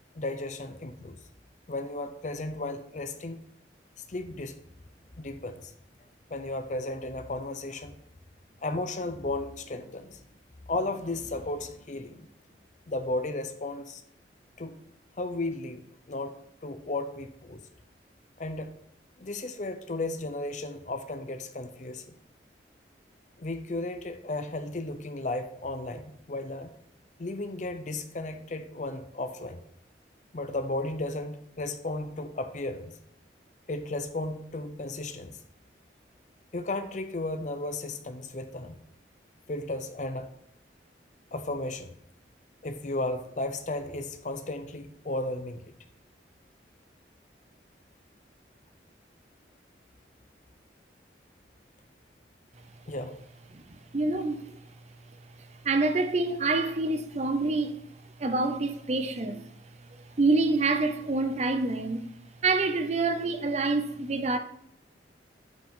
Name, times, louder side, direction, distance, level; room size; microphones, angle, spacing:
voice 1, 0.1-1.2 1.7-3.4 4.1-4.5 5.2-5.7 6.3-8.0 8.6-10.2 10.7-12.3 12.9-14.0 14.6-14.8 15.2-16.4 16.6-17.6 18.4-18.8 19.2-22.1 23.4-26.7 27.2-29.6 30.3-33.0 33.7-35.4 36.5-38.8 39.5-40.3 41.3-42.0 42.6-45.7 52.9-53.2, left 2 dB, 40° left, 0.7 m, -34 dB
voice 2, 53.9-54.5 55.6-57.8 58.2-59.4 60.2-62.1 62.4-64.4, right 3 dB, 35° right, 0.6 m, -26 dB
9.0 x 5.1 x 3.7 m
head